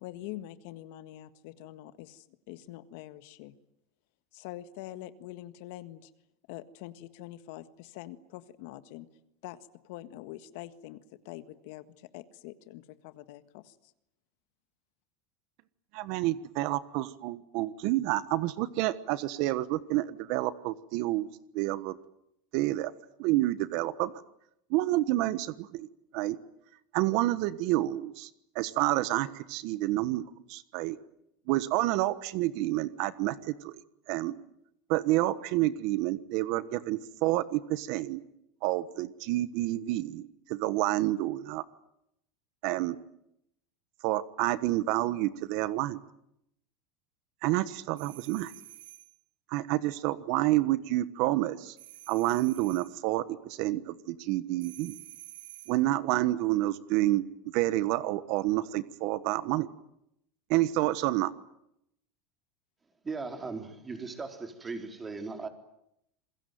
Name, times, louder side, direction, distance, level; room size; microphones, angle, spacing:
voice 1, 0.0-3.5 4.3-6.1 6.5-9.1 9.4-9.6 9.8-13.9, left 14 dB, 70° left, 1.6 m, -45 dB
voice 2, 15.9-21.3 21.5-22.0 22.5-22.9 23.2-24.1 24.7-25.9 26.1-26.4 26.9-28.3 28.5-30.2 30.5-31.0 31.5-33.8 34.1-34.3 34.9-38.2 38.6-41.6 42.6-43.0 44.0-46.0 47.4-48.5 49.5-51.8 52.1-55.0 55.7-57.2 57.5-59.7 60.5-61.3, right 16 dB, 60° right, 1.2 m, -29 dB
sound 1, 48.0-49.2 51.8-53.0 54.6-55.9, right 15 dB, 85° right, 1.9 m, -49 dB
voice 3, 63.0-65.5, right 4 dB, 20° right, 4.0 m, -38 dB
27.5 x 21.5 x 9.3 m
supercardioid pair, 120°, 0 cm